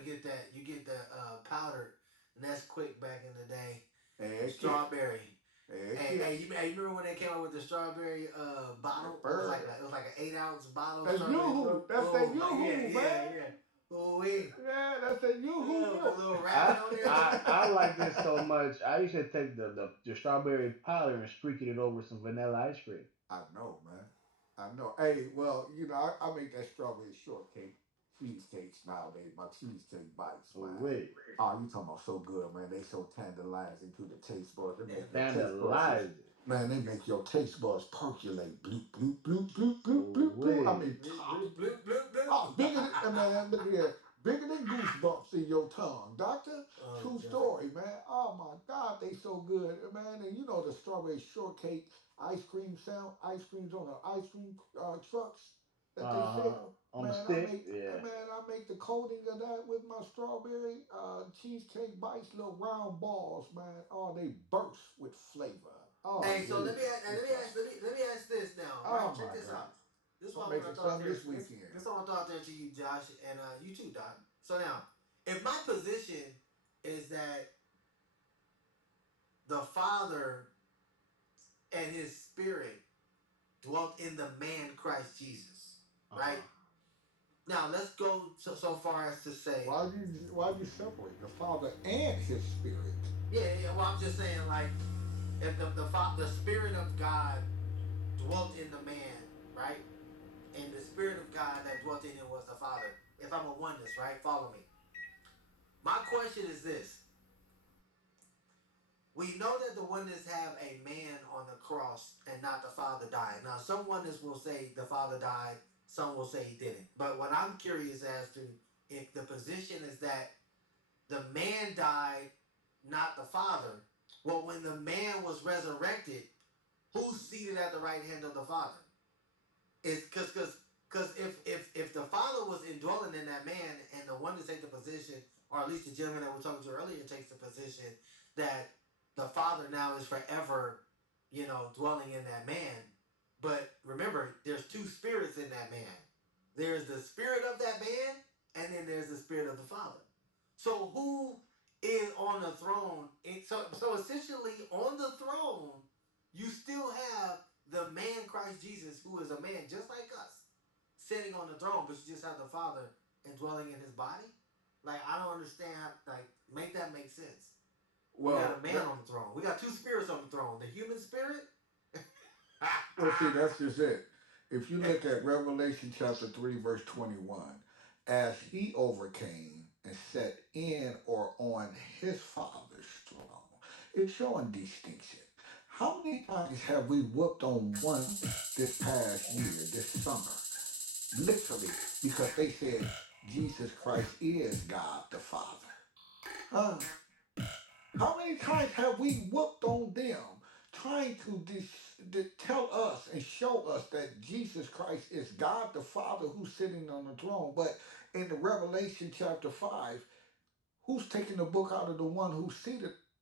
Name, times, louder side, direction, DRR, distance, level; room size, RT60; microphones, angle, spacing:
voice 1, 0.0-1.9 2.4-3.8 4.4-5.3 5.9-13.5 13.9-14.5 15.6-17.4 34.9-35.4 36.5-36.7 40.8-42.3 42.9-43.2 44.7-44.9 46.8-47.4 56.2-56.3 66.2-69.7 70.2-71.4 71.7-74.1 74.4-74.8 75.3-76.3 76.8-77.4 79.5-80.4 81.7-82.8 83.6-85.7 86.1-86.6 87.5-89.7 92.8-99.3 99.5-99.8 100.5-102.9 103.2-104.7 105.8-107.0 109.1-115.6 115.9-118.5 118.9-120.2 121.1-122.3 122.8-123.8 124.2-126.2 126.9-128.8 129.8-130.5 130.9-135.2 135.5-138.6 139.2-140.7 141.3-142.9 143.4-146.0 146.5-148.2 148.5-150.0 150.6-151.4 151.8-155.8 156.3-157.4 157.7-160.3 161.0-162.9 163.2-164.3 164.8-167.4 168.2-171.4 171.9-172.3 172.6-173.5 174.8-174.9 176.1-176.2, right 2 dB, 75° right, 0 dB, 0.9 m, -39 dB
voice 2, 4.2-4.8 5.7-6.3 9.0-9.7 11.0-13.3 14.5-16.2 16.6-16.7 17.0-17.1 17.6-17.7 18.1-18.2 23.3-24.1 24.6-27.7 28.2-30.9 31.3-36.0 36.5-41.5 42.3-43.9 44.2-51.8 52.2-55.5 56.0-56.7 57.0-57.6 57.9-66.7 67.3-67.4 68.8-69.6 70.4-71.7 89.6-92.9 168.2-168.8 173.0-174.0 174.3-190.7 191.1-192.9 193.2-195.8 196.5-196.9 197.9-210.2 210.8-212.9, right 4 dB, 90° right, 3 dB, 0.4 m, -37 dB
voice 3, 17.1-23.0 30.5-31.1 35.1-36.1 39.9-40.8 56.0-56.6 56.9-58.0 66.2-66.7 86.1-86.4, right 3 dB, 25° right, 2 dB, 0.3 m, -34 dB
Microwave oven, 89.8-102.3 102.8-102.9 103.9-104.0 104.9-105.1 106.0-106.2, left 5 dB, 70° left, 0.4 m, -41 dB
sound 1, 187.7-192.4 192.8-194.1 194.5-194.6 195.1-195.2 195.7-196.9 197.4-198.6 199.1-199.2 199.7-199.8, right 2 dB, 45° right, 0.7 m, -40 dB
2.6 x 2.0 x 3.0 m, 0.30 s
head